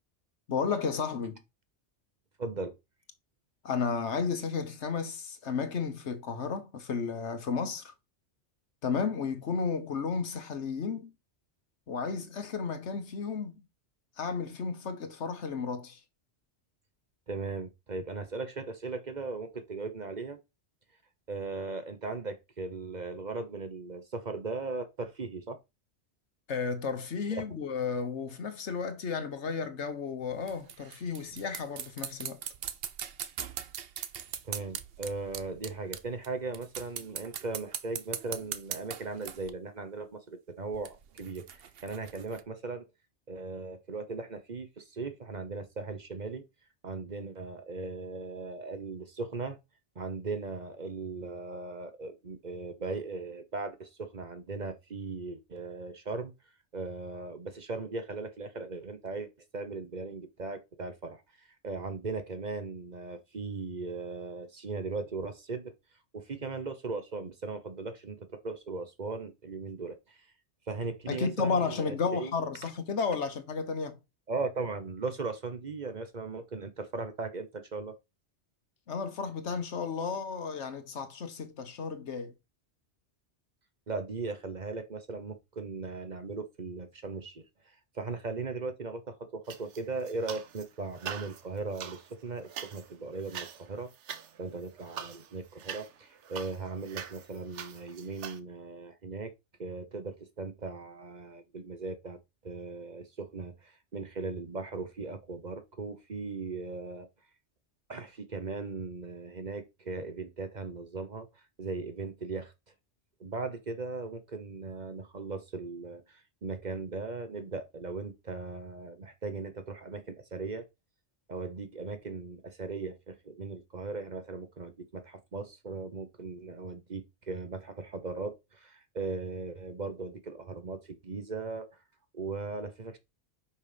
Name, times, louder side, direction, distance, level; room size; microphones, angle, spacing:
voice 1, 0.5-1.4 3.6-7.9 8.8-11.1 11.9-13.7 14.2-16.0 26.5-32.4 71.1-74.0 78.9-82.3, left 5 dB, 80° left, 1.4 m, -33 dB
voice 2, 2.4-2.7 17.3-20.4 21.3-25.6 27.3-27.4 34.4-42.9 43.3-46.4 46.8-49.6 49.9-56.3 56.7-65.7 66.1-70.3 70.7-72.3 74.3-77.9 83.9-93.9 94.4-99.3 99.6-107.1 107.9-111.3 111.6-112.5 113.2-120.7 121.3-131.8 132.1-133.0, right 3 dB, 40° right, 1.1 m, -38 dB
sound 1, 30.3-36.3 36.5-39.5 40.7-42.4, right 8 dB, 65° right, 0.9 m, -40 dB
pasos subiendo escaleras, 89.5-90.7 90.9-98.4, right 8 dB, 90° right, 1.1 m, -43 dB
5.6 x 5.5 x 5.1 m
omnidirectional pair, 1.2 m